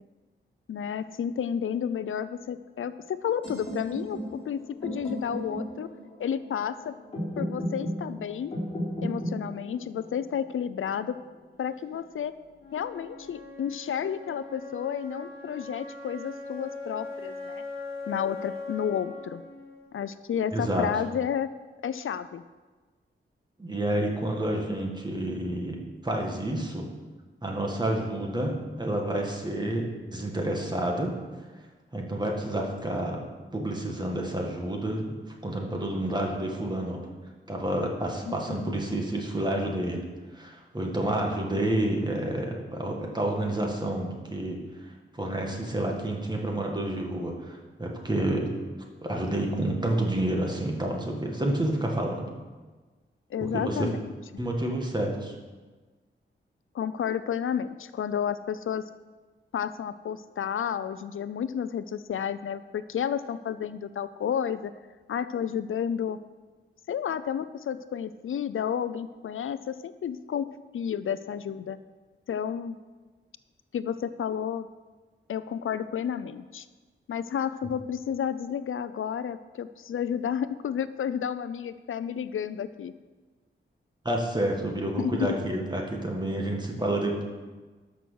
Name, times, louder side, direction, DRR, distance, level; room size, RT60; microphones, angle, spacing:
voice 1, 0.7-5.9 6.2-7.0 7.4-8.5 9.0-11.2 11.6-12.4 12.7-17.6 18.1-19.4 19.9-21.5 21.8-22.4 38.3-38.7 53.3-54.1 56.7-58.8 59.5-64.7 65.1-66.2 66.9-70.5 70.7-71.8 72.3-72.8 73.7-74.7 75.3-76.7 77.1-82.9 85.0-85.4, left 8 dB, 75° left, 13 dB, 0.5 m, -31 dB
sound 1, 3.4-11.4, equal, 30° left, 3.6 m, -36 dB
Wind instrument woodwind instrument, 12.6-20.6, left 3 dB, 50° left, 2.3 m, -41 dB
voice 2, 20.5-20.9 23.6-25.8 26.0-26.9 27.4-31.1 31.9-33.2 33.5-35.1 35.4-37.0 37.5-40.0 40.3-44.6 45.1-48.5 49.0-52.3 53.4-53.9 54.4-55.3 84.0-87.2, right 1 dB, 20° right, 0 dB, 1.8 m, -29 dB
12.0 x 6.2 x 6.3 m, 1.3 s
wide cardioid pair, 130°, 21 cm